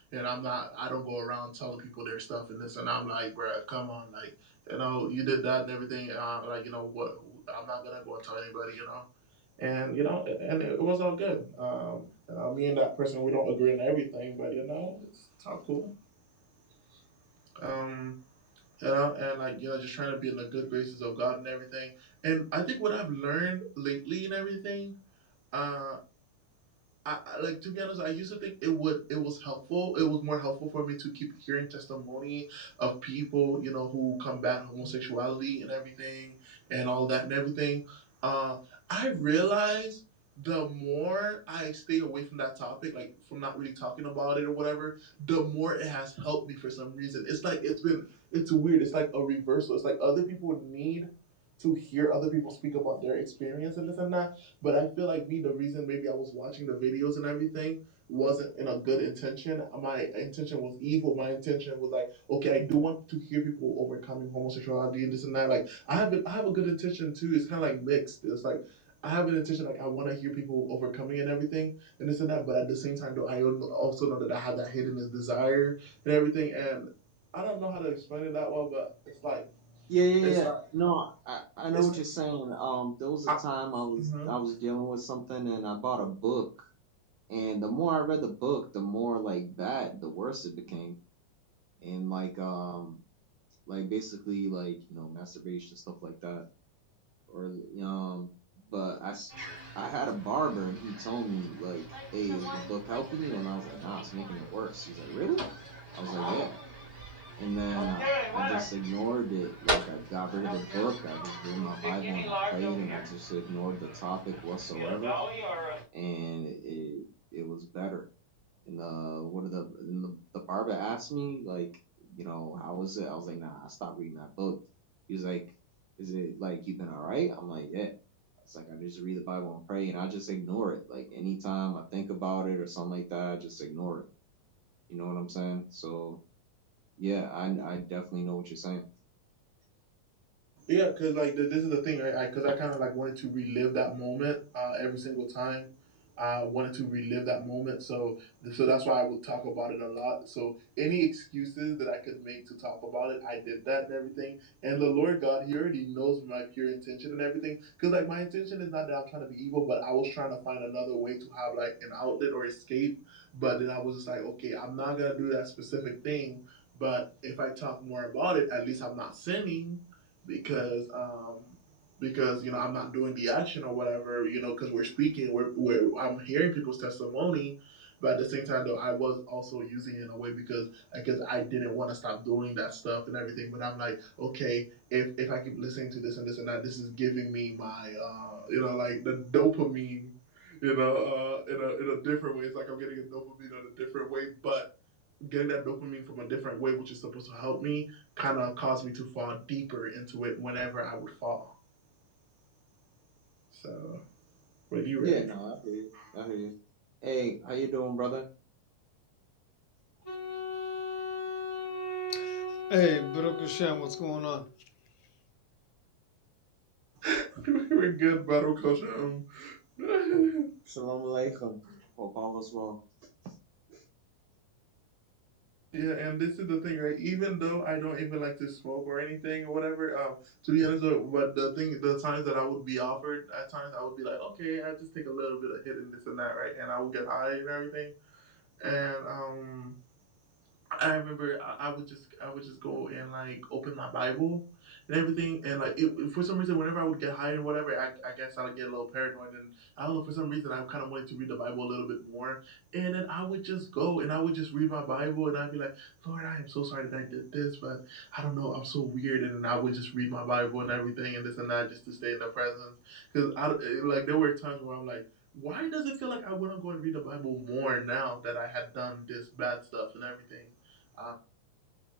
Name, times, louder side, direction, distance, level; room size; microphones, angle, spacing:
voice 1, 0.1-4.3 4.7-9.0 9.6-15.9 17.6-18.1 18.8-24.9 25.5-26.0 27.1-38.6 38.9-40.0 40.4-43.1 43.3-48.0 48.3-51.1 51.6-57.8 58.1-68.8 69.0-76.9 77.3-79.4 80.2-80.6 81.7-81.9 83.3-83.4 84.0-84.3 140.7-145.7 146.2-150.5 150.8-169.8 170.2-171.6 172.0-184.6 184.9-190.1 190.4-194.6 195.2-201.5 203.5-204.0 204.7-205.1 205.9-206.1 217.0-220.5 225.7-234.7 235.0-237.9 238.6-239.7 240.7-265.0 265.3-270.5 271.0-271.1, right 5 dB, 70° right, 2.7 m, -32 dB
voice 2, 79.9-86.7 87.3-90.9 91.8-93.0 93.7-96.4 97.3-98.3 98.7-99.3 99.8-101.8 102.1-105.4 105.9-106.5 107.4-115.2 115.9-118.0 118.7-120.2 120.5-121.7 122.1-124.6 125.1-125.4 126.0-127.9 128.5-134.0 134.9-136.2 137.0-138.8 205.0-206.5 207.0-208.3 220.7-221.6 222.0-222.8 223.2-223.3 223.7-223.8, right 6 dB, 90° right, 1.4 m, -34 dB
sound 1, 99.3-115.8, equal, 30° right, 2.1 m, -38 dB
Wind instrument woodwind instrument, 210.0-214.5, left 3 dB, 40° left, 1.4 m, -37 dB
voice 3, 212.1-212.4 212.7-214.4, left 8 dB, 85° left, 2.2 m, -29 dB
6.3 x 3.0 x 2.3 m
omnidirectional pair, 3.6 m